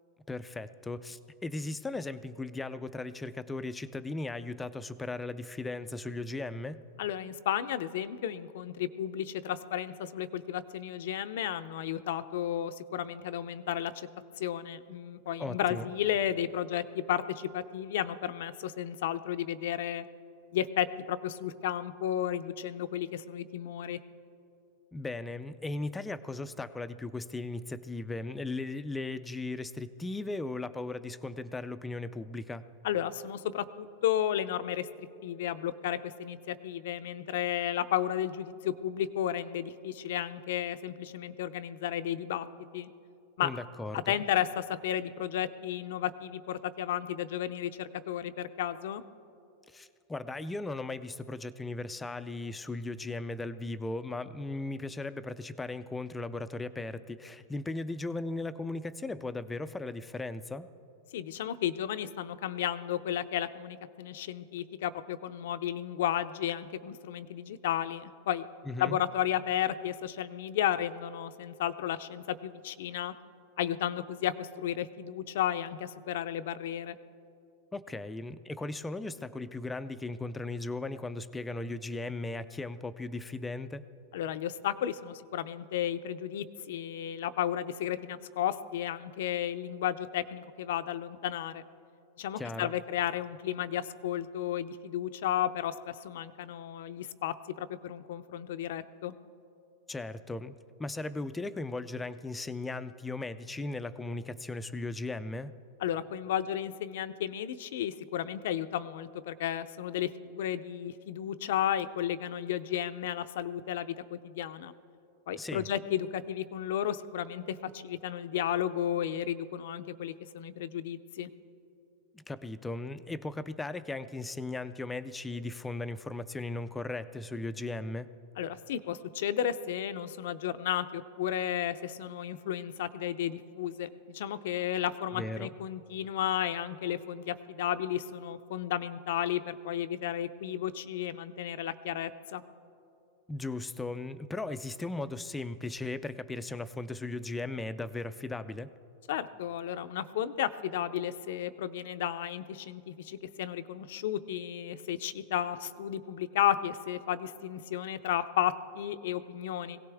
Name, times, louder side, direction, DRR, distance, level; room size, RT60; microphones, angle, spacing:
voice 1, 0.3-6.8 15.4-15.9 24.9-32.6 43.4-44.2 49.7-60.7 68.7-69.0 77.7-83.8 92.4-92.7 99.9-100.5 100.8-105.5 115.4-115.7 122.1-128.1 135.1-135.5 143.3-148.7, left 2 dB, 10° left, 12 dB, 0.4 m, -37 dB
voice 2, 7.0-14.1 14.4-20.0 20.5-24.0 32.8-42.5 42.7-42.9 43.4-43.5 43.9-49.0 61.1-68.5 68.8-73.1 73.6-77.0 84.1-91.6 92.2-99.1 105.8-114.7 115.3-121.3 128.4-142.4 149.1-159.8, left 11 dB, 70° left, 13 dB, 0.5 m, -33 dB
22.0 x 17.0 x 3.5 m, 2.7 s
supercardioid pair, 160°, 0 cm